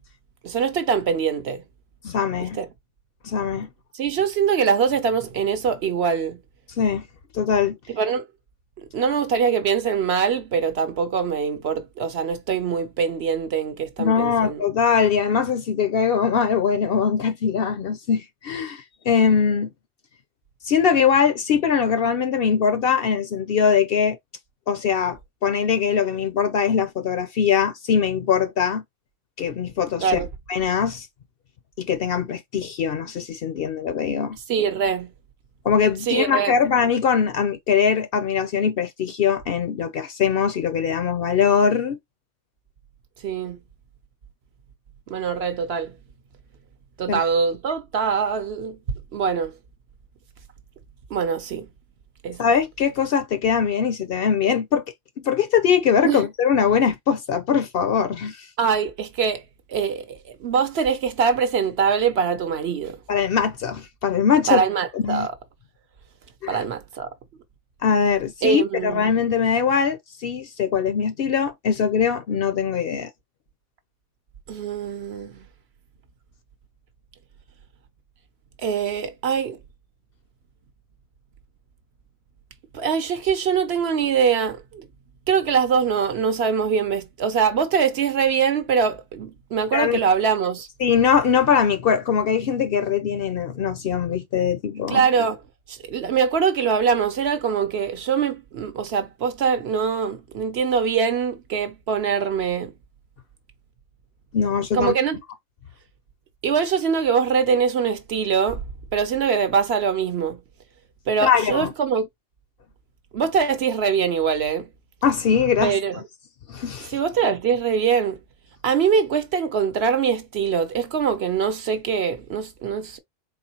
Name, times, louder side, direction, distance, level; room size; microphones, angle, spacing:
voice 1, 0.4-1.6 2.6-2.7 3.9-6.4 7.9-8.2 8.8-14.7 30.0-30.3 34.5-35.1 36.1-36.6 43.2-43.6 45.1-45.9 47.0-48.8 49.1-49.5 51.1-51.7 52.2-52.4 56.0-56.2 58.6-59.4 59.7-63.0 64.5-65.3 66.5-67.1 68.4-69.0 74.5-75.4 78.6-79.6 82.7-84.8 85.3-90.7 94.9-95.4 95.7-102.7 104.7-105.2 106.4-108.6 108.9-110.4 111.1-112.1 113.1-114.7 115.6-116.0 116.8-118.2 118.6-123.0, right 6 dB, 60° right, 0.9 m, -23 dB
voice 2, 2.0-2.6 3.2-3.7 6.8-7.0 7.3-7.8 14.0-19.7 20.6-24.2 24.7-28.8 29.4-30.2 30.5-31.1 31.8-34.4 35.6-42.0 47.1-47.2 52.4-54.8 55.2-58.5 63.1-64.6 64.9-65.3 66.4-66.6 67.8-73.1 89.7-90.0 90.8-95.0 104.3-104.9 111.2-111.7 115.0-115.7 116.5-117.0, left 7 dB, 60° left, 0.7 m, -21 dB
4.3 x 3.0 x 2.8 m
omnidirectional pair, 1.2 m